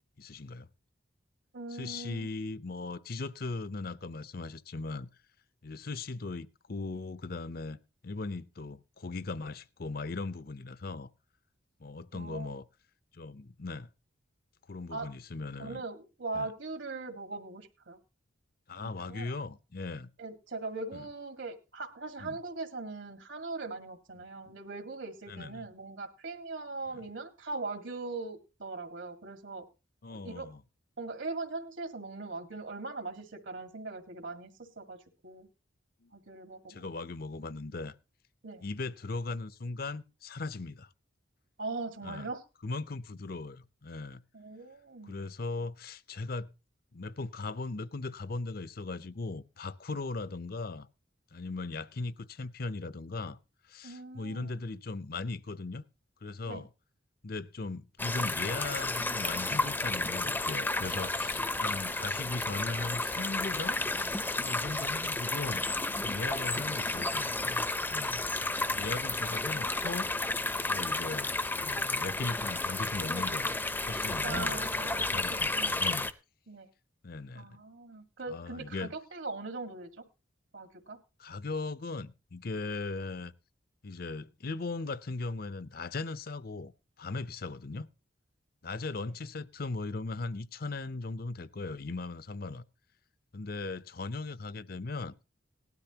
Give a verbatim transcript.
있으신가요? 음, 스시, 뭐, 디저트는 아까 말씀하셨지만, 이제 스시도 있고, 그 다음에 일본이 또 고기가 맛있고, 막 이런 부분이라서, 뭐 어떤 거 어, 뭐, 좀, 네, 그런 부분이 아, 있으면은, 저는 네. 와규를 먹어보고 싶어요. 아, 왜, 와규요? 예, 예, 제가 네, 외국에, 하- 사실 음, 한국에서는 한우를 많이 먹잖아요. 근데 외국에 있을 네네네. 때는 뭔가 네. 프리미엄이면 다 와규더라고요. 그래서 이런, 어, 뭔가 일본 현지에서 먹는 와규는 얼마나 맛있을까라는 생각을 되게 많이 했었어가지고, 와규를 제가 먹어보고 와규 싶어요. 먹어봤는데, 네. 입에 들어가는 순간 사라집니다. 아, 예, 정말요? 그만큼 부드러워요. 예. 오, 그래서 제가 몇 번 가본, 몇 군데 가본 데가 있어가지고, 바쿠로라던가, 아니면 야키니쿠 챔피언이라던가, 뭐 이런 음, 데들이 좀 많이 있거든요. 네. 그래서, 근데 좀, 요즘 예약이 좀 많이 힘들다는 것 같아요. 그래서 좀 가시기 전에 한 삼 일 전? 이 정도 해가지고 좀 예약을 하는 게 좋을 것 같아요. 예. 예약을 계속 해놓고, 또 이제, 어, 야키니쿠는 반드시 먹는 걸로 최소한 아, 내년에 그렇게 하겠습니다. 네. 네. 네네네. 아, 그, 아, 근데 이게 가격대가 어느 정도 되죠? 와규가? 가격은 이게 이제 일본 같은 경우에는 낮에는 싸고 밤에 비싸거든요. 낮에 네. 런치 세트 뭐 이러면 한 이천 엔 정도면 될 거예요. 이만 원, 삼만 원. 근데 저녁에 가게 되면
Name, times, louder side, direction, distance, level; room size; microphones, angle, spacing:
voice 1, 0.2-0.7 1.7-5.1 5.6-7.8 8.0-11.1 11.8-12.6 13.1-13.9 14.7-15.8 16.3-16.5 18.7-20.1 20.9-21.0 22.2-22.4 25.3-25.7 30.0-30.6 36.0-36.1 36.7-37.9 38.6-40.9 42.0-42.3 42.6-44.2 45.0-46.5 46.9-50.9 51.3-53.4 53.7-55.8 56.2-56.7 57.2-63.8 64.4-65.6 66.0-68.2 68.7-70.1 70.7-74.7 75.0-76.1 77.0-77.6 78.3-78.9 81.2-83.3 83.8-86.7 87.0-87.9 88.6-92.6 93.3-95.1, left 3 dB, 50° left, 0.6 m, -38 dB
voice 2, 1.5-2.3 12.1-12.6 14.9-15.1 15.6-18.0 18.8-19.3 20.2-29.7 30.1-30.5 31.0-35.5 36.1-36.9 38.4-38.6 41.6-42.4 44.3-45.3 53.8-54.5 56.5-56.6 74.2-75.8 76.5-76.7 77.4-80.0 80.5-81.0 89.0-89.1, right 3 dB, 70° right, 1.9 m, -40 dB
sound 1, 58.0-76.1, left 2 dB, 10° left, 0.6 m, -32 dB
18.5 x 12.0 x 2.9 m
head